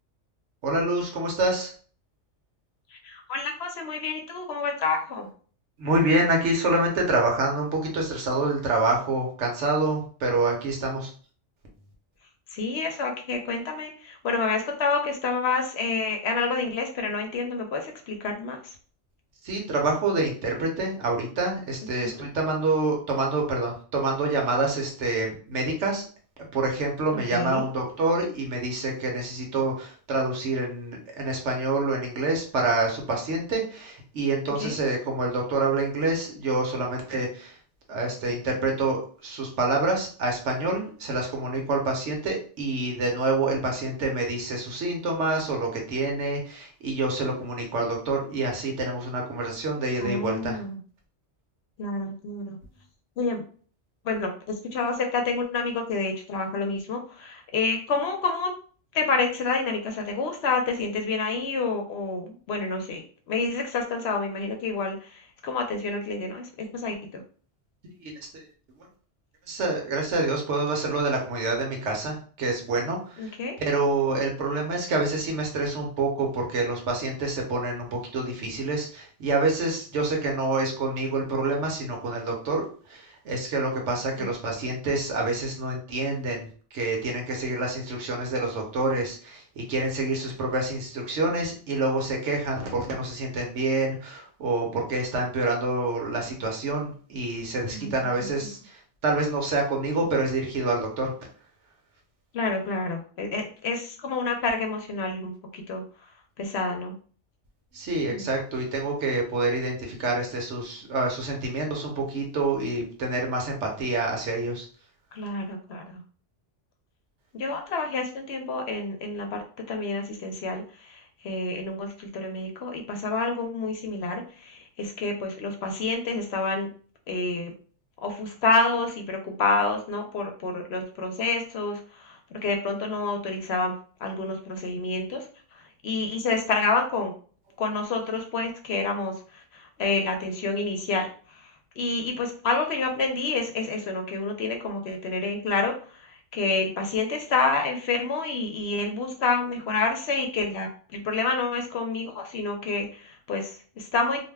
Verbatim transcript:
Hola Luz, ¿cómo estás? Hola José, muy bien. ¿Y tú? ¿Cómo va el trabajo? Muy bien, aquí solamente trabajando, un poquito estresado del trabajo, cansado, pero aquí estamos. Sí, eso, que cuéntame. Bueno, me habías contado que estabas eh, en algo de inglés, pero no entiendo. ¿Me puedes explicar más? Sí, trabajo de intérprete ahorita, este, Ujú, estoy tomando, tomando, perdón, tomando llamadas, este, médicas. Por ejemplo, me ok, llama un doctor y me dice que necesito traducir en, en español o en inglés para su paciente. Y ok. entonces, eh, como el doctor habla inglés, yo solamente este, interpreto sus palabras a español, se las comunico al paciente y de nuevo el paciente me dice sus síntomas o lo que tiene y yo se lo comunico al doctor y así tenemos una conversación de ida y vuelta. Oh, claro, claro. Oye, bueno, he escuchado acerca, tengo un amigo que de hecho trabaja lo mismo. Eh, ¿cómo, cómo te parece la dinámica? O sea, ¿te gusta? ¿Te sientes bien ahí? O, o, bueno, no sé. Me dices que estás cansado, me imagino que igual es como atención al cliente, ¿no? Es, es pesadito. Sí, este, bueno, gracias a, gracias a Dios puedo hacerlo de la comodidad de mi casa, que es bueno, Ok. pero el problema es que a veces sí me estreso un poco porque los pacientes se ponen un poquito difíciles y a veces yo sé que no es conmigo el problema, sino con el doctor. Es que lo que pasa es que los pacientes a veces no entienden que tienen que seguir las instrucciones de los doctores y quieren seguir sus propias instrucciones y luego se quejan porque no se sienten bien o porque está empeorando la situación y se desquitan a Mm. veces, tal vez no sea conmigo, pero es dirigido al doctor. Claro, claro. E- e- Es como una carga emocional un poquito pesada, ¿no? Sí, exacto, y tengo que poder identificar este, sus, ah, sus sentimientos un poquito y tener más empatía hacia ellos. Claro, claro. Yo trabajé hace un tiempo en, en la parte también asistencial, eh, en un consultorio médico, y pasaba algo muy similar. Es que pues los pacientes estaban eh, ofuscados y preocupados, ¿no? Por, por los procesos, porque de pronto no autorizaban algunos procedimientos y, y se descargaban con, con nosotros, pues, que éramos eh, la atención inicial. Y, y, pues algo que yo aprendí es, es eso, ¿no? Que uno tiene como que tener en claro que el paciente está enfermo y, y él busca mejorarse y que la- el problema no es conmigo, sino que pues está muy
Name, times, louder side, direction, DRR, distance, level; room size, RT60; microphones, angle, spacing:
voice 1, 0.6-1.7 5.8-11.1 19.4-26.0 26.5-37.6 37.9-50.6 68.0-68.5 69.5-86.5 86.7-101.1 107.7-114.7, right 2 dB, 75° right, 1 dB, 1.1 m, -27 dB
voice 2, 2.9-5.3 12.5-18.7 22.0-22.2 27.3-27.7 34.6-34.8 50.0-50.8 51.8-52.6 53.2-53.4 54.0-54.3 54.7-58.5 58.9-63.0 63.3-67.2 73.2-73.6 97.7-97.9 98.2-98.3 102.3-105.8 106.4-106.9 108.1-108.3 115.1-116.0 117.3-126.7 127.1-127.5 128.0-133.7 134.0-135.3 135.8-137.1 137.6-141.4 141.8-145.7 146.0-154.2, left 3 dB, 65° left, 4 dB, 0.8 m, -28 dB
2.6 x 2.1 x 3.3 m, 0.42 s
omnidirectional pair, 1.2 m